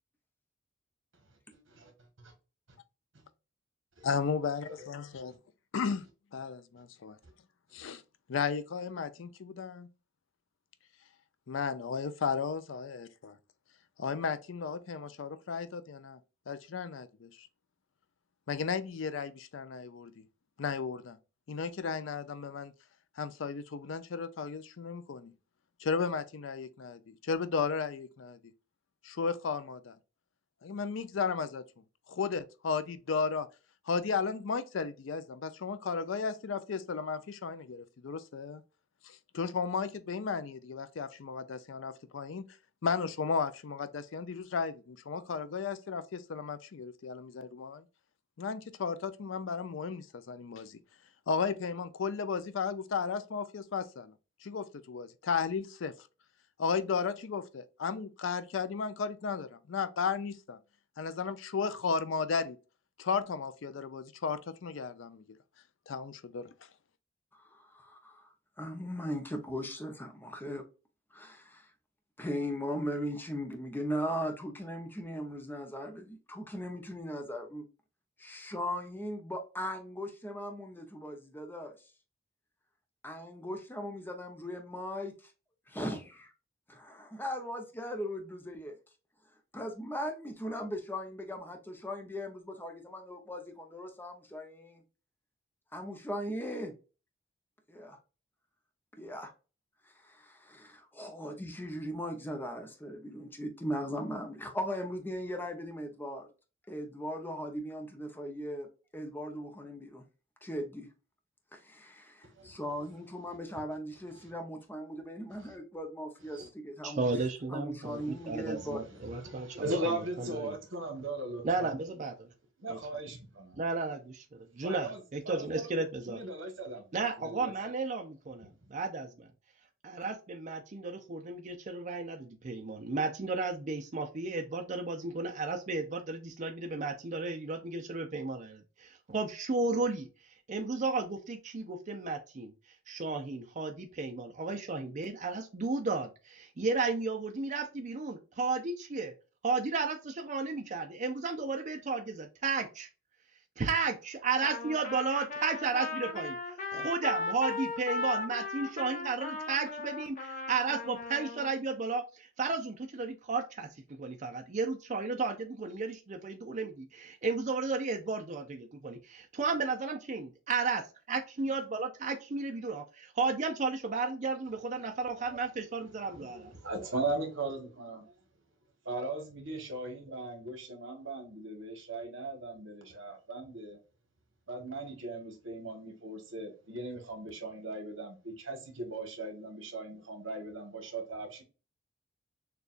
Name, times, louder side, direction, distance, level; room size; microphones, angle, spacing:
voice 1, 4.0-5.3 5.7-6.0 6.3-7.2 7.7-8.0 8.3-9.9 11.5-13.4 14.0-16.2 16.5-17.5 18.5-20.2 20.6-21.2 21.5-22.7 23.2-25.3 25.8-28.4 29.0-29.9 30.6-31.6 32.1-33.5 33.9-38.6 39.0-42.4 42.8-47.9 48.4-50.8 51.3-54.1 54.4-55.9 56.6-60.6 61.0-62.6 63.0-65.2 65.9-66.5, left 5 dB, 75° left, 0.4 m, -34 dB
voice 2, 67.3-70.6 71.1-71.7 72.2-77.6 78.2-81.7 83.0-85.3 85.7-86.3 86.7-88.7 89.5-94.8 95.7-96.7 97.7-98.0 99.0-99.3 99.9-106.3 106.7-108.7 108.9-110.0 110.4-110.9 111.5-117.0 117.5-119.0, equal, 10° left, 0.7 m, -38 dB
voice 3, 116.8-118.0 118.3-120.6 121.4-122.3 122.7-122.8 123.6-126.2 126.9-128.4 128.7-129.3 129.8-140.1 140.5-142.5 142.9-149.1 149.4-152.9 153.6-156.4 156.7-163.7 164.0-170.8 171.1-176.5, right 4 dB, 40° right, 0.5 m, -33 dB
voice 4, 117.8-118.6 119.2-121.7 122.6-123.6 124.6-125.7 126.0-126.9 127.2-127.5 128.4-128.5 175.3-175.4 176.1-178.1 178.8-183.8 184.5-191.4, right 2 dB, 70° right, 1.4 m, -38 dB
Trumpet, 154.4-161.5, left 3 dB, 40° left, 0.9 m, -37 dB
6.6 x 2.3 x 2.4 m
head